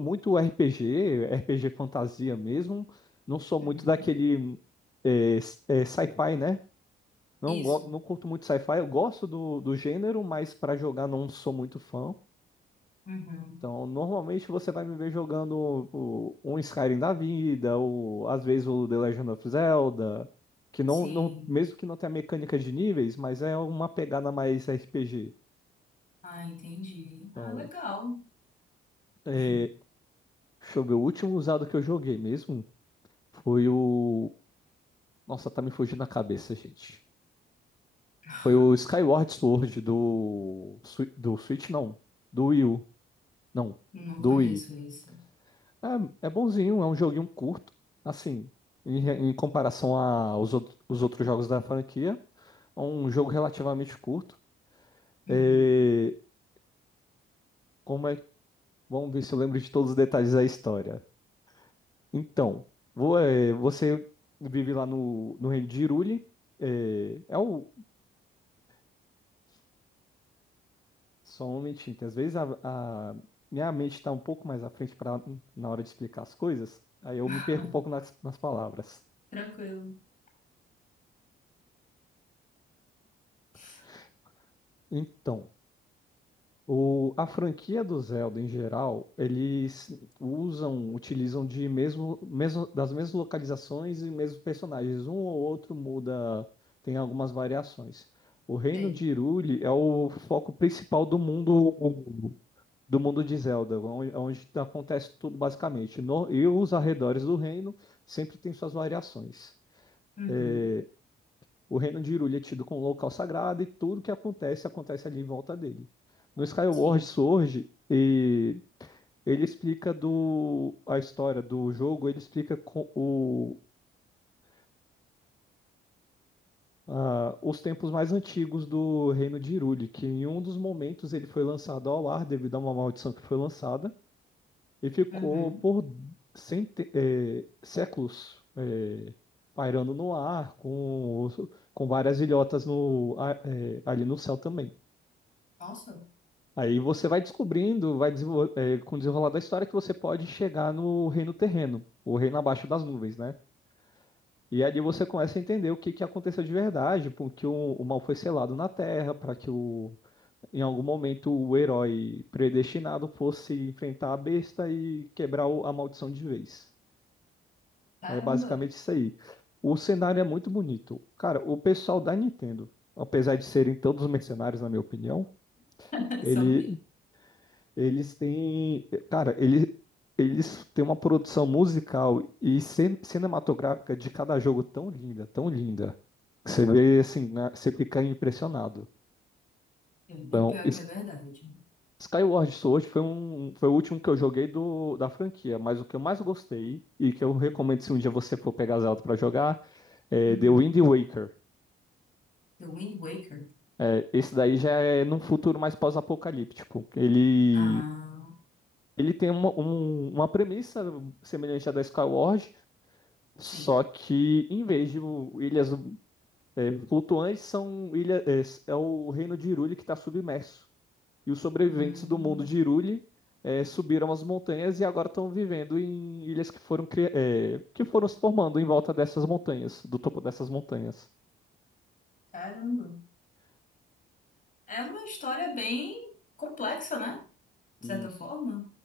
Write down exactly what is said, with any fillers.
muito R P G, R P G fantasia mesmo. Não sou muito daquele é, é, sci-fi, né? Não, go- não curto muito sci-fi. Eu gosto do, do gênero, mas para jogar não sou muito fã. Uhum. Então, normalmente você vai me ver jogando o, um Skyrim da vida, ou às vezes o The Legend of Zelda, que não, não, mesmo que não tenha mecânica de níveis, mas é uma pegada mais R P G. Ah, entendi. Ah, Então, legal. é, deixa eu ver, o último usado que eu joguei mesmo foi o. Nossa, tá me fugindo a cabeça, gente. Foi o Skyward Sword do, Swi- do Switch, não, do Wii U. Não, Não do Wii. conheço isso. É, é bonzinho, é um joguinho curto, assim, em, re- em comparação aos out- os outros jogos da franquia. É um jogo relativamente curto. Uhum. É, como é. Vamos ver se eu lembro de todos os detalhes da história. Então, vo- é, você vive lá no, no reino de Hyrule. É, é o. Só um momentinho, que às vezes a, a minha mente está um pouco mais à frente pra, na hora de explicar as coisas, aí eu me perco um pouco nas, nas palavras. Tranquilo. Então, o, a franquia do Zelda em geral, eles usam, utilizam de mesmo, mesmo, das mesmas localizações e mesmos personagens. Um ou outro muda, tem algumas variações. O Reino de Sei. Hyrule é o foco principal do mundo do mundo de Zelda, onde, onde acontece tudo basicamente. No, e os arredores do reino sempre tem suas variações. Uhum. O reino de Hyrule é tido como local sagrado e tudo que acontece, acontece ali em volta dele. No Skyward Sim. Sword, e- ele explica do, a história do jogo, ele explica co- o, ah, os tempos mais antigos do reino de Hyrule, que em um dos momentos ele foi lançado ao ar devido a uma maldição que foi lançada e ficou Uhum. por cente- eh, séculos eh, pairando no ar, com, os- com várias ilhotas no, a- eh, ali no céu também. Nossa. Aí você vai descobrindo, vai desenvol- eh, com o desenrolar da história, que você pode chegar no reino terreno, o reino abaixo das nuvens, né? E ali você começa a entender o que, que aconteceu de verdade, porque o, o mal foi selado na Terra, para que o, em algum momento o herói predestinado fosse enfrentar a besta e quebrar o- a maldição de vez. É Caramba. basicamente isso aí. O cenário é muito bonito. Cara, o pessoal da Nintendo, apesar de serem todos mercenários, na minha opinião, São ele, mesmo. eles têm. Cara, ele, eles têm uma produção musical e cin- cinematográfica de cada jogo tão linda, tão linda, que você vê assim, né, você fica impressionado. Sim. E Então, pior que é es- verdade. Skyward Sword foi, um, foi o último que eu joguei do, da franquia, mas o que eu mais gostei e que eu recomendo se um dia você for pegar Zelda pra jogar é The Uhum. Wind Waker. The Wind Waker. É, esse daí já é num futuro mais pós-apocalíptico. Ele, Ah, ele tem uma, um- uma premissa semelhante à da Skyward, só sim. que em vez de o- ilhas é, flutuantes, são ilha, é, é o reino de Hyrule que está submerso. E os sobreviventes do mundo de Hum. Hyrule é, subiram as montanhas e agora estão vivendo em ilhas que foram, cri- é, que foram se formando em volta dessas montanhas, do topo dessas montanhas. Caramba. É uma história bem complexa, né? De certa Isso. forma.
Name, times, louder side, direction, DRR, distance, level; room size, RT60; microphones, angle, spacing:
voice 1, 0.0-3.0 3.3-4.6 5.0-6.6 7.4-12.1 13.6-20.3 20.7-25.3 27.4-27.7 29.3-29.7 30.6-32.6 33.3-34.3 35.3-37.0 38.4-41.9 42.3-42.8 43.5-43.7 44.2-44.6 45.8-47.6 48.0-48.5 48.9-54.2 55.3-56.1 57.9-58.2 58.9-61.0 61.6-61.7 62.1-62.6 63.0-64.0 64.4-66.2 66.6-67.7 71.3-73.2 73.5-76.8 77.0-79.0 83.8-84.1 84.9-85.5 86.7-96.5 96.8-98.0 98.5-102.3 102.9-109.5 110.3-110.8 111.7-115.9 116.4-117.6 117.9-119.0 119.3-123.6 126.9-133.9 134.8-139.1 139.6-141.5 141.8-144.7 146.6-153.4 154.5-159.9 160.5-166.7 168.1-169.4 169.6-172.7 173.0-175.3 175.8-175.9 176.2-176.8 177.2-177.3 177.8-179.7 180.2-185.9 186.4-188.9 190.3-190.8 192.0-201.3 203.8-207.8 209.0-212.5 213.4-216.0 216.6-220.6 221.3-223.0 223.4-231.1 237.8-238.1, left 3 dB, 20° left, 13 dB, 0.7 m, -28 dB
voice 2, 3.6-4.0 7.5-7.9 13.1-13.6 20.9-21.5 26.2-28.2 29.3-29.7 38.2-38.5 43.9-45.2 55.3-55.7 77.2-77.8 79.3-80.0 83.5-84.0 98.7-99.0 110.2-110.7 116.8-117.0 135.1-135.6 145.6-146.1 168.0-168.6 175.9-176.7 190.1-191.6 200.3-200.7 202.6-203.5 207.5-208.4 213.4-213.7 221.7-222.5 232.3-233.0 234.7-236.1 236.4-237.2 237.8-238.7, left 4 dB, 40° left, 5 dB, 6.9 m, -37 dB
14.5 x 11.0 x 4.6 m, 0.34 s
cardioid pair, 90°, 20 cm